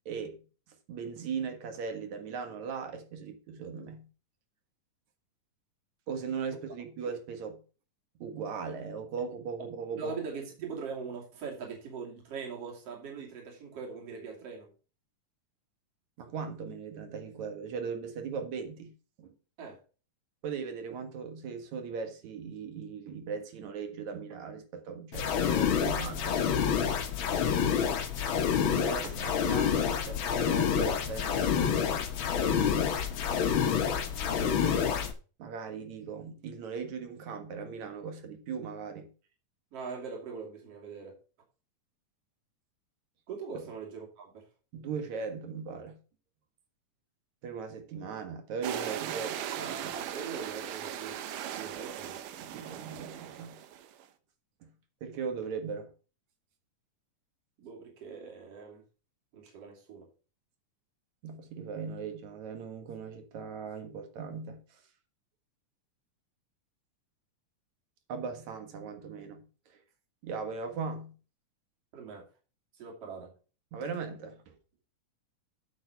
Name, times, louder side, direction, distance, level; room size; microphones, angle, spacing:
voice 1, 0.1-0.5 0.9-4.1 6.1-7.6 8.2-10.1 16.2-19.3 20.4-26.6 28.6-31.7 35.4-39.1 43.5-43.6 44.7-46.0 47.4-49.9 52.4-53.6 54.6-54.7 55.0-55.9 61.2-64.8 68.1-69.8 70.2-71.2 73.7-74.6, right 5 dB, 65° right, 2.8 m, -38 dB
voice 2, 9.9-14.7 19.6-19.8 34.6-34.9 39.7-41.1 43.3-44.5 49.6-52.2 57.6-58.8 59.3-60.1 71.9-72.2 72.7-73.3, right 5 dB, 50° right, 3.7 m, -42 dB
sound 1, 25.1-35.1, left 8 dB, 60° left, 1.4 m, -28 dB
sound 2, 48.6-54.0, right 10 dB, 90° right, 2.6 m, -38 dB
8.4 x 7.8 x 4.5 m
omnidirectional pair, 3.7 m